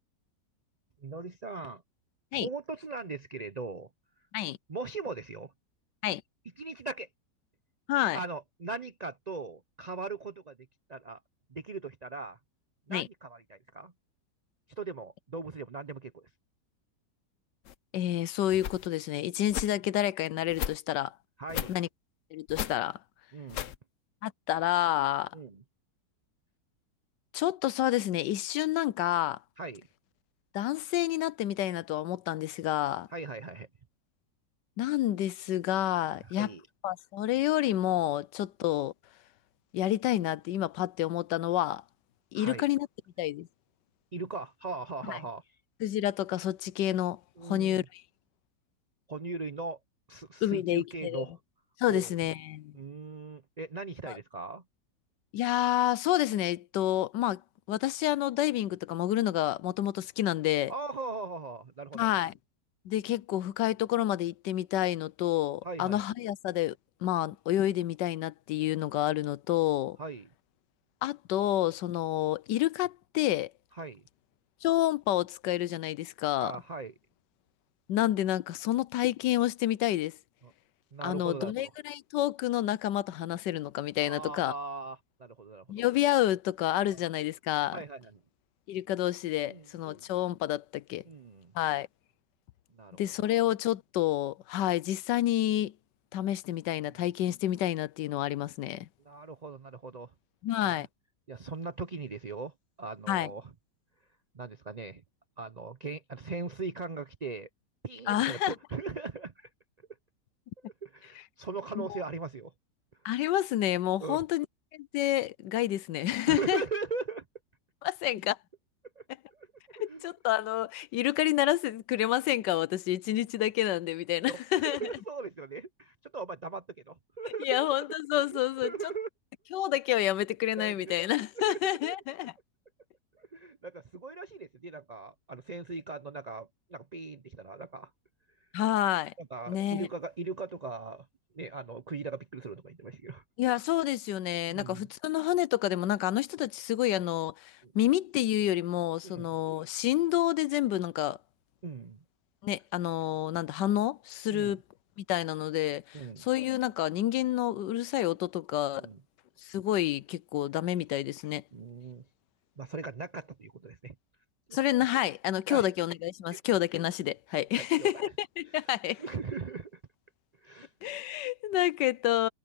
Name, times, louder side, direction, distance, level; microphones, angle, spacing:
voice 1, 1.0-1.8 2.3-3.9 4.7-5.5 6.6-7.1 8.1-10.6 10.9-11.2 11.5-12.4 12.9-13.9 14.8-16.3 21.4-21.7 23.3-23.7 25.3-25.6 29.6-29.9 33.1-33.7 36.4-36.6 42.3-42.6 44.1-45.5 47.4-47.9 49.1-49.8 50.1-51.3 51.9-52.1 52.7-54.6 60.7-62.1 65.6-66.0 70.0-70.3 73.8-74.0 76.4-76.9 80.4-80.5 80.9-81.7 84.0-85.8 86.9-87.0 87.7-88.2 89.5-90.1 91.0-91.5 92.7-93.0 96.9-97.1 99.1-100.1 100.6-100.9 101.3-102.5 102.8-103.5 104.3-105.0 105.4-107.5 107.8-109.5 110.6-112.5 114.0-114.2 116.3-117.2 119.0-119.1 119.3-119.5 119.9-120.1 124.3-127.7 128.3-129.1 130.6-131.0 131.5-132.0 133.2-137.9 139.2-141.1 141.3-143.2 144.5-144.9 147.6-147.7 149.0-149.3 151.6-152.0 154.3-154.6 155.9-156.3 158.8-159.0 161.5-162.0 162.6-164.0 164.5-164.6 165.5-165.7 166.3-166.4 167.6-168.0 168.5-168.7 169.0-169.8 170.4-170.7, right 4 dB, 75° right, 0.3 m, -39 dB
voice 2, 7.9-8.2 12.9-13.1 17.9-21.1 21.7-21.9 22.3-23.0 24.2-25.3 27.3-29.4 30.5-33.1 34.8-36.5 36.8-38.9 39.7-41.8 42.3-42.9 43.2-43.5 45.1-45.2 45.8-47.2 47.5-48.0 50.4-51.2 51.8-52.7 54.1-54.2 55.3-57.4 57.7-60.7 61.9-62.3 62.9-66.8 67.0-70.0 71.0-73.5 74.6-76.5 77.9-80.2 81.0-84.5 85.7-87.8 88.7-91.0 91.5-91.9 93.0-95.7 96.1-98.9 100.4-100.9 103.1-103.3 108.1-108.5 111.8-111.9 113.0-114.5 114.7-116.6 117.8-118.4 119.8-124.8 127.4-128.7 129.5-132.3 138.5-139.1 139.5-139.9 143.4-151.2 152.4-154.6 155.0-158.8 159.4-161.4 164.5-169.0 170.8-172.3, left 14 dB, 90° left, 1.3 m, -29 dB
sound 1, 17.6-17.7 18.5-18.9 19.5-19.7 20.5-20.8 21.5-21.7 22.5-22.7 23.5-23.8, left 10 dB, 60° left, 0.9 m, -35 dB
omnidirectional pair, 1.9 m